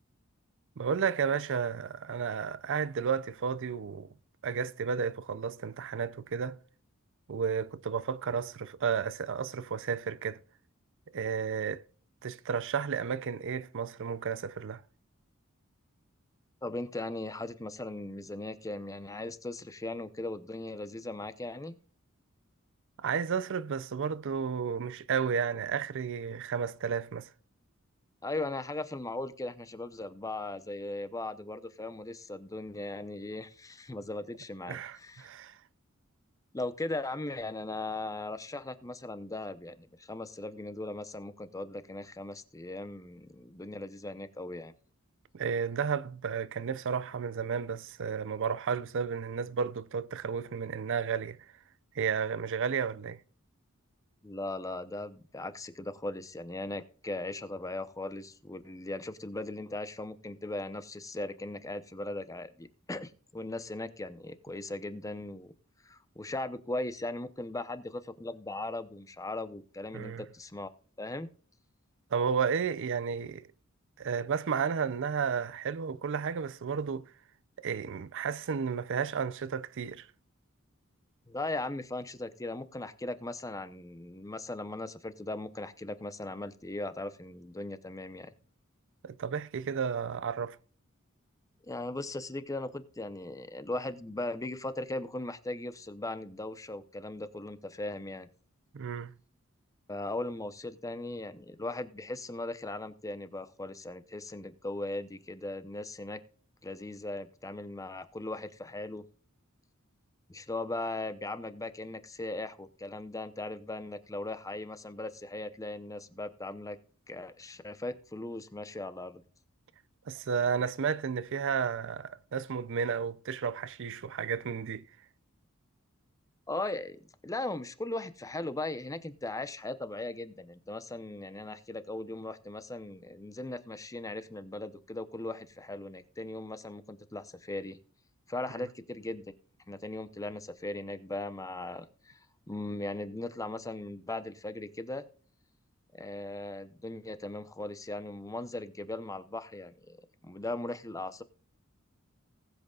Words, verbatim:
بقول لك يا باشا، انا قاعد دلوقتي فاضي واجازتي بدأت وخلصت امتحانات وكده. وكنت بفكر اصرف آه، أس- اصرف واسافر كده. آه، تش- ترشح لي اماكن ايه في مصر ممكن اسافر لها؟ طب انت يعني حاطط مثلا ميزانية كام؟ يعني عايز تصرف يعني وكده والدنيا لذيذة معاك يعني. عايز اصرف بس برضو مش قوي، يعني اخري خمس تلاف مثلا. ايوه، انا حاجة في المعقول كده، احنا شباب زي بعض زي بعض برضه فاهم، ولسه الدنيا يعني ايه ما ظبطتش معانا. لو كده يا عم يعني انا ارشح لك مثلا دهب، يعني بال خمس تلاف جنيه دول مثلا ممكن تقعد لك هناك خمس ايام. الدنيا لذيذة هناك قوي يعني. آه، دهب، آه، كان نفسي اروحها من زمان بس آه، ما بروحهاش بسبب ان الناس برضو بتقعد تخوفني من انها غالية. هي مش غالية ولا ايه؟ لا لا، ده عكس كده خالص، يعني هناك عيشة طبيعية خالص، وال... يعني شفت البلد اللي انت عايش فيها ممكن تبقى يعني نفس السعر كأنك قاعد في بلدك عادي. والناس هناك يعني كويسة جدا و... وشعب كويس، يعني ممكن بقى حد يخاف يقول لك ده عرب ومش عرب والكلام اللي انت مم. بتسمعه فاهم. طب هو ايه يعني؟ آه، بسمع عنها انها حلوة وكل حاجة، بس برضو آه، حاسس ان ما فيهاش انشطة كتير. لا يا عم، في أنشطة كتيرة، ممكن أحكي لك مثلا عن مثلا لما أنا سافرت ده، ممكن أحكي لك مثلا عملت إيه، هتعرف إن الدنيا تمام يعني. طب احكي كده، عرفني. يعني بص يا سيدي كده، انا كنت يعني الواحد بقى بيجي فتره كده بيكون محتاج يفصل بقى عن الدوشه والكلام ده كله، انت فاهم يعني. مم. فاول ما وصلت تاني يعني الواحد بيحس ان هو داخل عالم تاني بقى خالص، يعني بتحس ان الجو هادي كده، الناس هناك لذيذه، بتتعامل مع كل واحد في حاله. مش اللي هو بقى بيعاملك بقى كأنك سائح والكلام ده، انت عارف بقى انك لو رايح اي مثلا بلد سياحيه تلاقي الناس بقى بتعاملك شايفاك فلوس ماشيه على الارض. بس آه، انا سمعت ان فيها ناس مدمنة وبتشرب حشيش وحاجات من دي. اه يعني لا، هو مش كل واحد في حاله بقى هناك، انت عايش حياة طبيعية جدا. انت مثلا يعني انا احكي لك، اول يوم رحت مثلا نزلنا اتمشينا عرفنا البلد وكده، وكل واحد في حاله هناك. تاني يوم مثلا ممكن تطلع سفاري، في رحلات مم. كتير جدا. احنا تاني يوم طلعنا سفاري هناك بقى مع م- يعني بنطلع مثلا من بعد الفجر كده. آه، الدنيا تمام خالص يعني، ومنظر الجبال مع البحر يعني ده مريح للأعصاب.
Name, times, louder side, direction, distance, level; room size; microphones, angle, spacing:
voice 1, 0.8-4.1 4.4-6.6 7.3-10.4 11.1-11.8 12.2-14.8 23.0-27.3 34.7-35.6 45.3-51.4 51.9-53.2 69.9-70.2 72.1-73.5 74.0-77.1 77.6-80.1 89.0-90.6 98.7-99.1 120.1-124.9, right 6 dB, 65° right, 0.5 m, -32 dB
voice 2, 16.6-21.8 28.2-35.3 36.5-44.7 54.2-65.5 65.8-70.7 71.0-71.3 81.3-88.3 91.6-98.3 99.9-106.2 106.6-109.0 110.3-116.8 117.1-119.2 126.5-137.8 138.3-139.2 139.7-142.2 142.5-145.1 146.0-150.0 150.2-151.2, left 2 dB, 15° left, 0.7 m, -38 dB
19.0 x 7.8 x 2.4 m
head